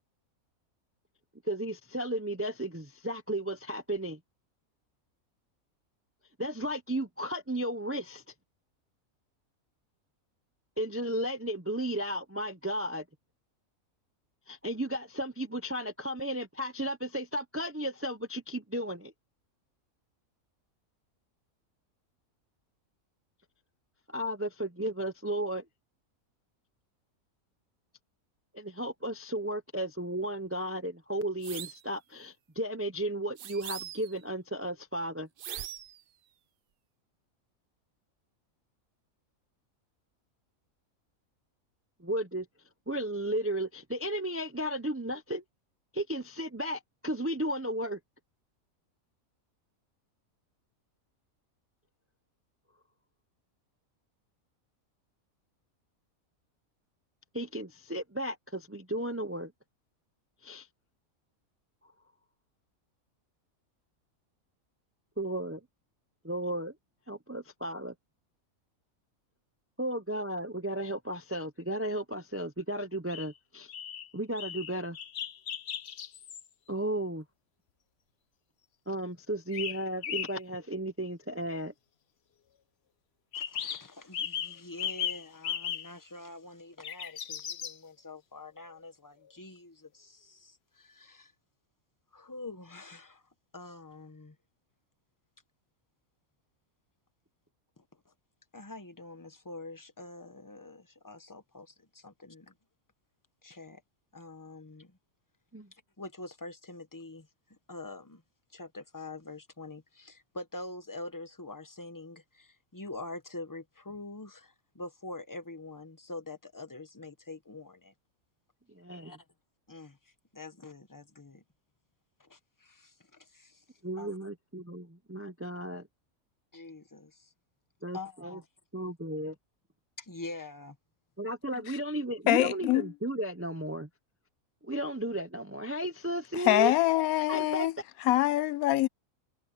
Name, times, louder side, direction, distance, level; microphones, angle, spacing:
voice 1, 1.4-4.2 6.4-8.2 10.8-13.0 14.5-19.1 24.1-25.6 28.5-35.3 42.0-42.5 42.9-45.4 45.9-48.0 57.3-59.5 60.4-60.7 65.2-65.6 66.2-66.7 67.1-67.9 69.8-73.7 74.1-75.0 76.7-77.2 78.9-81.7 83.6-83.7 105.5-105.7 118.7-119.2 123.8-125.9 127.8-128.4 128.7-129.3 131.2-133.9 134.6-136.7 137.3-137.7, right 1 dB, 15° right, 0.5 m, -34 dB
sound 1, 31.4-31.9 33.4-34.2 35.4-36.0, right 11 dB, 65° right, 0.5 m, -41 dB
sound 2, 73.1-73.3 73.7-74.1 74.4-76.4 79.5-80.4 83.3-83.9 84.1-85.9 86.8-87.8, left 9 dB, 55° left, 1.0 m, -36 dB
voice 2, 83.3-91.3 92.1-93.2 93.5-94.3 98.5-102.5 103.4-103.8 104.1-104.9 106.0-108.2 108.5-117.9 118.9-119.2 119.7-120.0 120.3-121.4 122.2-122.9 123.2-123.6 124.0-124.2 126.5-127.3 127.9-128.4 130.0-130.8, left 2 dB, 15° left, 1.0 m, -45 dB
voice 3, 132.3-132.9 136.5-137.7 138.1-138.9, left 15 dB, 85° left, 1.0 m, -24 dB
omnidirectional pair, 1.5 m